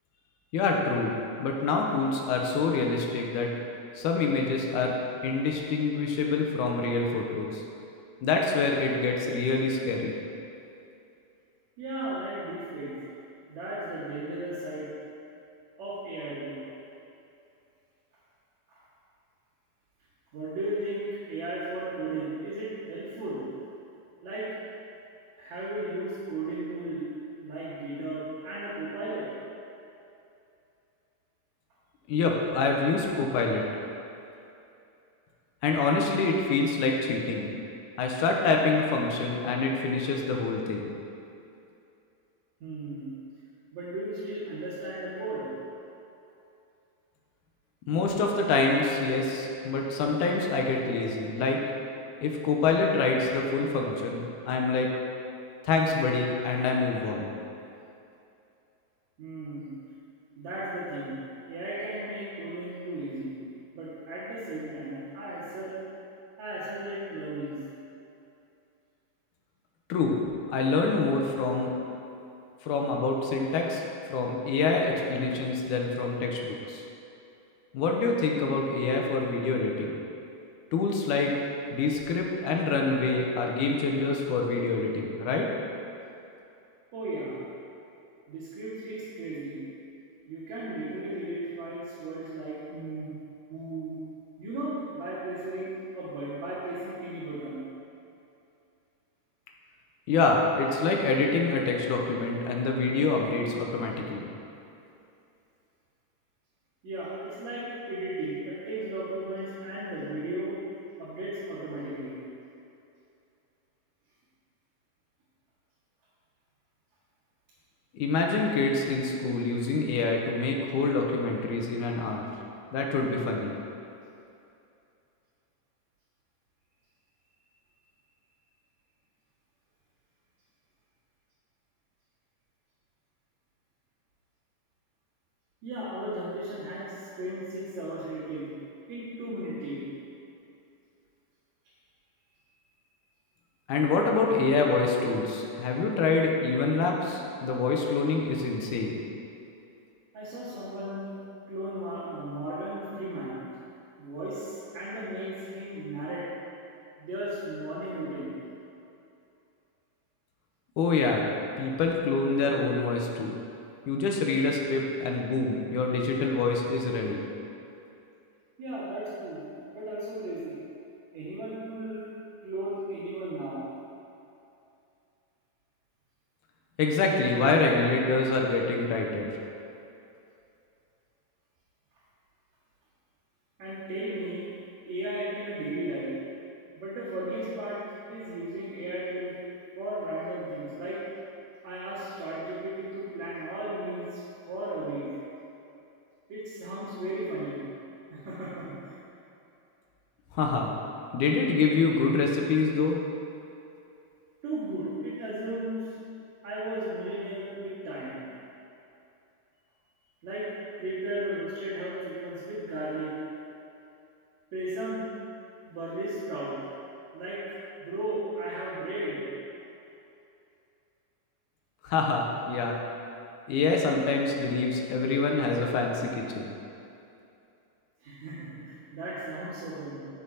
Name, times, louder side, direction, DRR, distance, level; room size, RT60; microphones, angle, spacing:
voice 1, 0.5-3.5 4.0-5.0 5.2-7.6 8.2-10.1 32.1-33.6 35.6-37.5 38.0-40.9 47.9-51.6 52.2-54.9 55.6-57.3 69.9-70.2 70.5-71.7 72.6-76.8 77.7-80.0 80.7-81.4 81.7-85.5 100.1-104.3 117.9-122.3 122.7-123.5 143.7-149.0 160.8-161.3 161.6-163.4 163.9-167.2 176.8-179.3 200.3-200.7 201.1-203.0 221.8-222.8 223.5-226.6, left 4 dB, 75° left, 1 dB, 2.1 m, -26 dB
voice 2, 11.8-12.9 13.5-14.9 15.8-16.6 20.3-23.4 24.2-24.5 25.4-27.1 27.4-29.3 42.6-43.1 43.7-45.5 59.2-59.7 60.4-61.2 61.5-63.4 63.7-65.7 66.4-67.5 86.9-87.4 88.3-89.6 90.3-93.1 93.5-94.0 94.4-97.6 106.8-110.5 111.0-112.1 135.6-138.5 138.9-139.8 150.1-151.2 151.5-153.4 154.0-156.3 157.0-158.3 168.6-170.6 171.1-172.0 172.4-173.6 183.6-184.5 184.9-186.1 186.8-187.8 188.1-189.3 189.8-191.0 191.6-195.0 196.3-197.6 198.1-199.0 204.4-205.9 206.4-208.2 210.2-210.4 210.8-213.1 214.5-215.1 215.6-216.7 217.1-219.3 228.0-230.0, right 1 dB, 60° right, -14 dB, 3.0 m, -35 dB
9.8 x 7.2 x 2.8 m, 2.7 s
omnidirectional pair, 3.8 m